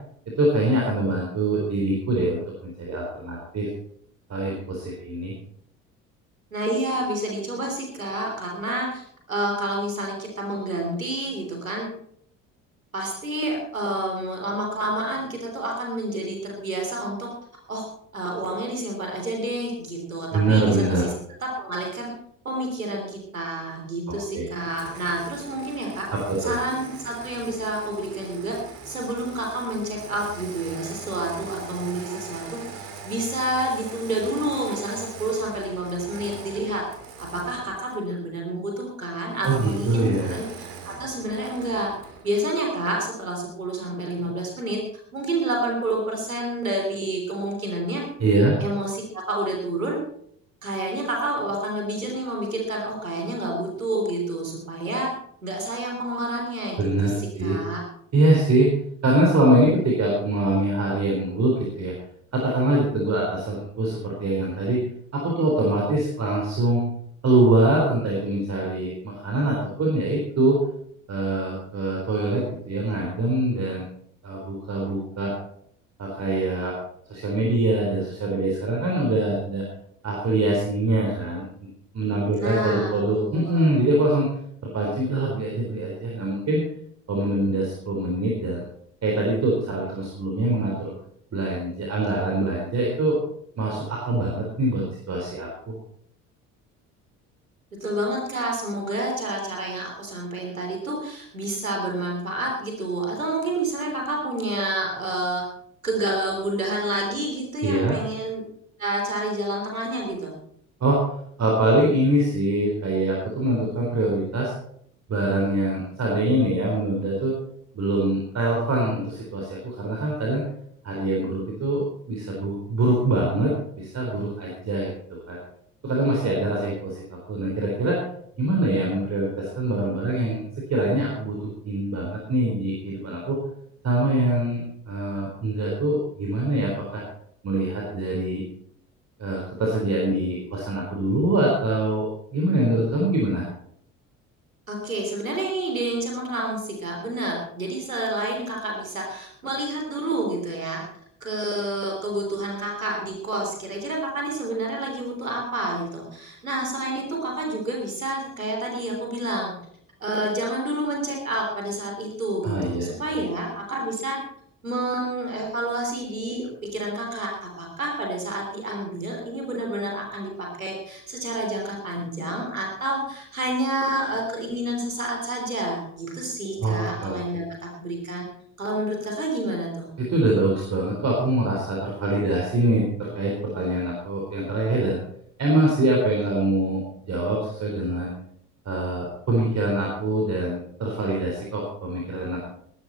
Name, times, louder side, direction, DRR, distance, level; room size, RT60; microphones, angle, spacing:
voice 1, 0.4-3.7 4.3-5.3 20.3-21.1 24.1-24.4 26.1-26.6 39.4-40.4 48.2-48.5 56.8-57.6 58.1-58.7 59.0-61.9 62.3-64.8 65.1-66.8 67.2-70.6 71.1-73.8 74.2-75.3 76.0-76.7 77.1-79.6 80.0-84.3 84.6-86.7 87.1-88.6 89.0-90.9 91.3-93.2 93.6-95.7 107.6-108.0 110.8-111.1 111.4-114.5 115.1-117.3 117.7-120.4 120.8-125.4 125.8-128.0 128.4-131.4 131.7-133.4 133.8-137.0 137.4-138.4 139.2-142.1 142.3-143.5 162.4-163.3 176.6-177.4 180.0-185.0 185.4-188.1 188.7-192.4, right 1 dB, 40° right, -2 dB, 4.2 m, -24 dB
voice 2, 6.5-9.0 9.3-11.9 12.9-17.3 17.7-17.9 18.1-21.1 21.4-22.1 22.5-26.1 26.4-28.6 28.9-32.6 33.0-36.8 37.2-40.4 40.9-41.9 42.2-44.8 45.1-48.0 48.6-50.0 50.6-55.1 55.4-57.8 82.3-83.7 97.8-105.4 105.8-108.4 108.8-110.3 144.7-150.8 151.2-159.6 160.0-164.2 164.6-178.3 178.6-179.9, right 1 dB, 90° right, 1 dB, 3.4 m, -29 dB
Engine starting, 24.7-38.1 39.4-42.6, right 6 dB, 65° right, 2.8 m, -41 dB
19.0 x 12.0 x 4.3 m, 0.68 s
figure-of-eight pair, 55°, 41 cm